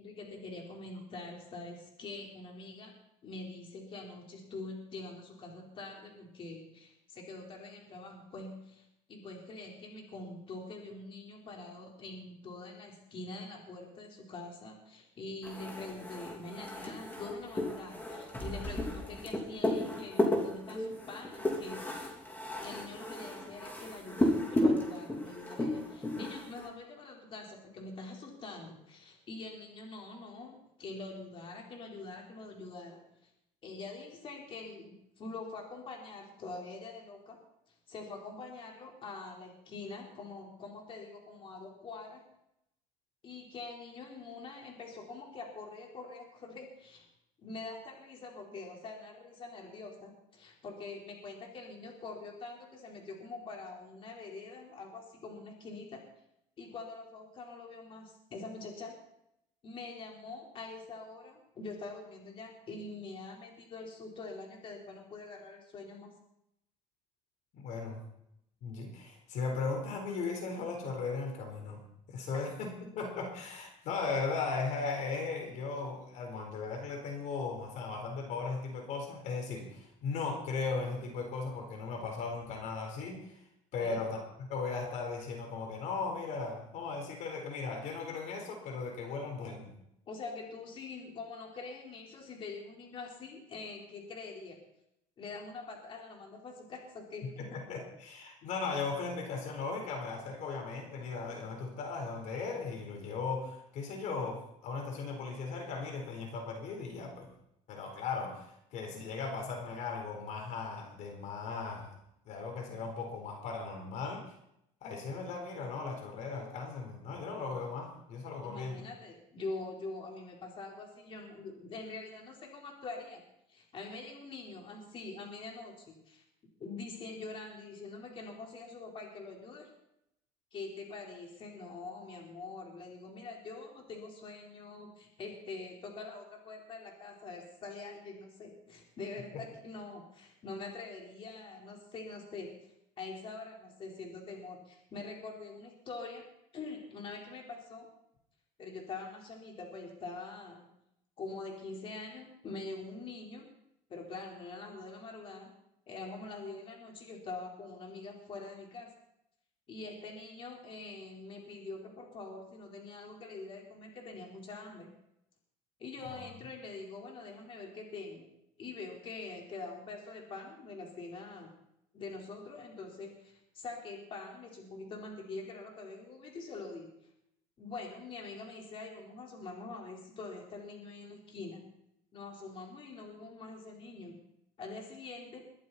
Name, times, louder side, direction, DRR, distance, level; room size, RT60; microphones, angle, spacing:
voice 1, 0.0-2.9 3.2-22.1 22.6-33.0 33.6-37.4 37.9-42.2 43.2-47.1 47.4-56.0 56.6-58.9 59.6-66.1 83.8-84.0 90.1-94.6 95.2-97.5 118.4-123.2 123.5-126.2 126.6-129.7 130.5-146.2 146.5-147.9 148.6-150.7 151.2-153.5 153.9-155.5 155.9-158.9 159.7-164.9 165.8-168.3 168.6-171.5 171.9-176.9 177.6-181.6 182.1-184.2 184.6-185.4, left 3 dB, 40° left, 0 dB, 4.3 m, -45 dB
sound 1, 15.4-26.7, left 1 dB, 15° left, 3.3 m, -34 dB
voice 2, 67.5-68.0 68.6-71.8 72.1-83.4 83.7-89.7 97.4-107.3 107.7-112.0 112.3-114.3 114.8-118.8 166.1-166.2, left 4 dB, 60° left, 3 dB, 4.2 m, -37 dB
22.5 x 14.5 x 4.3 m, 0.79 s
cardioid pair, 135°, 14 cm